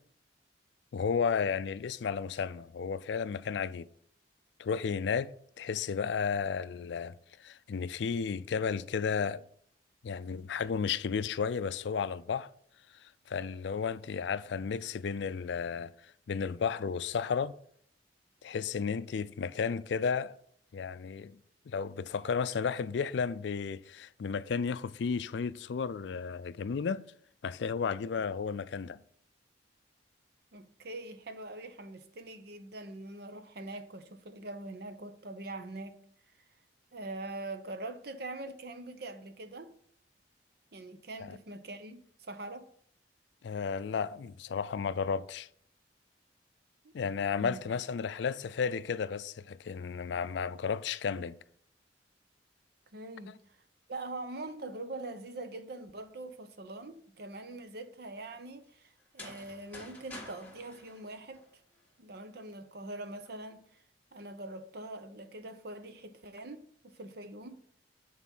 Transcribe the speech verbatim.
وهو يعني الاسم على مسمى، هو فعلا مكان عجيب. تروحي هناك تحسي بقى ال- ان في جبل كده، يعني حجمه مش كبير شوية بس هو على البحر. فاللي هو انت عارفة الميكس بين ال بين البحر والصحراء. تحس ان انت في مكان كده، يعني لو بتفكر مثلا الواحد بيحلم ب- بمكان ياخد فيه شوية صور آه، جميلة، هتلاقي هو عجيبة هو المكان ده. اوكي، حلو قوي، حمستني جدا ان انا اروح هناك واشوف الجو هناك والطبيعة هناك. آه جربت تعمل كامبينج قبل كده؟ يعني كامب في مكان صحراء. آه لا بصراحة ما جربتش. يعني عملت مثلا رحلات سفاري كده بس، لكن ما ما جربتش كامبينج. اوكي. لا، هو عموما تجربة لذيذة جدا برضو، فصلان كمان ميزتها يعني. آه، ممكن تقضيها في يوم واحد لو انت من القاهرة مثلا. انا جربتها قبل كده في وادي حيتان في الفيوم.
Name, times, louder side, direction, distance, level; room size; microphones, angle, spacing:
voice 1, 0.9-3.9 4.6-9.4 10.0-12.5 13.0-15.9 16.3-17.5 18.4-20.4 20.7-21.4 21.7-27.0 27.4-29.0 41.2-41.4 43.4-45.5 46.9-51.4 53.3-53.4, left 6 dB, 70° left, 0.4 m, -33 dB
voice 2, 30.5-36.0 36.9-39.7 40.7-42.7 46.8-46.9 47.4-47.6 52.9-53.4 53.9-61.4 62.0-63.8 64.1-67.6, right 2 dB, 60° right, 0.8 m, -43 dB
sound 1, 59.0-61.9, left 2 dB, 10° left, 1.7 m, -49 dB
8.5 x 4.2 x 5.4 m
head